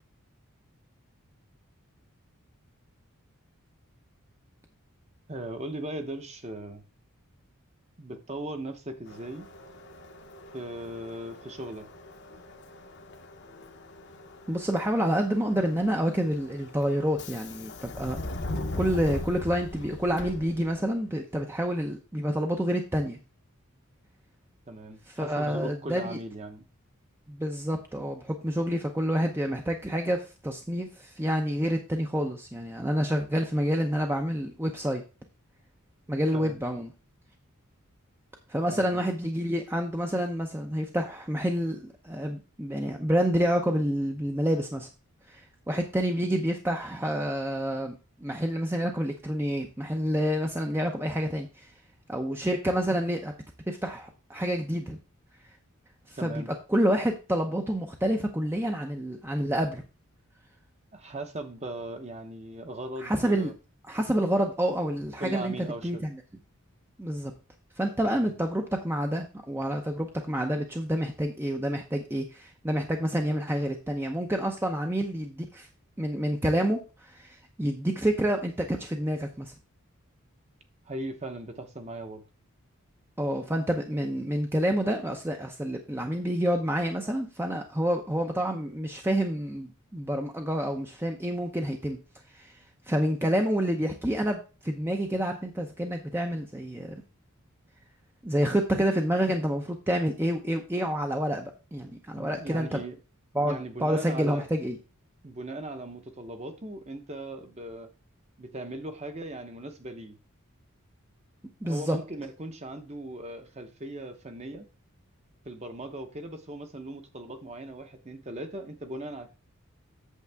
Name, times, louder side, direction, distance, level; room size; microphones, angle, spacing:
voice 1, 5.3-6.8 8.0-9.5 10.5-11.9 24.7-26.6 36.3-36.6 38.7-39.0 56.2-56.5 60.9-63.5 65.2-66.0 68.2-68.4 80.9-82.2 102.2-103.0 103.4-104.4 105.2-107.9 108.4-110.2 111.6-114.7 115.4-119.4, right 1 dB, 30° right, 0.9 m, -38 dB
Subway metro underground, 9.1-21.0, left 2 dB, 50° left, 0.9 m, -40 dB
voice 2, 14.5-18.2 18.8-23.2 25.1-26.2 27.3-35.0 36.1-36.9 38.5-44.9 45.3-47.9 48.2-51.7 52.1-53.3 53.7-55.0 56.1-56.4 56.7-59.8 63.0-63.5 63.9-65.5 65.8-66.2 67.0-67.3 67.8-75.7 76.0-79.5 83.2-92.0 92.3-97.0 98.2-102.8 103.3-104.8 111.6-112.0, equal, 10° right, 0.6 m, -28 dB
8.3 x 7.1 x 3.5 m
head